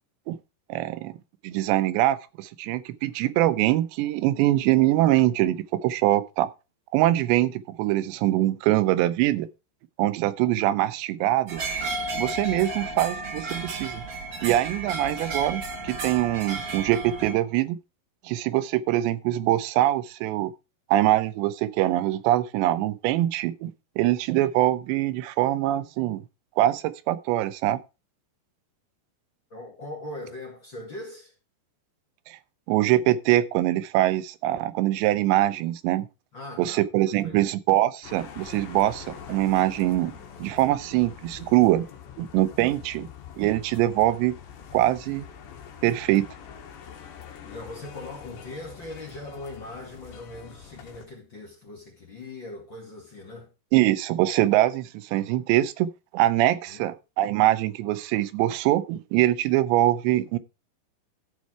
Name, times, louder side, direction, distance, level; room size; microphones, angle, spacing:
voice 1, 0.7-1.1 1.4-6.5 6.9-9.5 10.0-11.6 12.1-14.0 14.4-17.8 18.2-20.5 20.9-23.7 24.0-26.2 26.6-27.8 32.3-32.4 32.7-36.1 36.6-40.1 40.4-41.9 42.2-43.1 43.4-44.3 44.7-45.3 45.8-46.2 53.7-60.4, right 14 dB, 85° right, 2.9 m, -23 dB
sound 1, 11.5-17.3, right 3 dB, 65° right, 1.3 m, -33 dB
voice 2, 29.5-31.3 36.3-37.4 42.6-42.9 47.4-53.5 56.7-56.9, left 2 dB, 35° left, 2.2 m, -40 dB
sound 2, 38.0-51.1, left 8 dB, 85° left, 3.7 m, -44 dB
14.0 x 5.4 x 4.6 m
omnidirectional pair, 5.0 m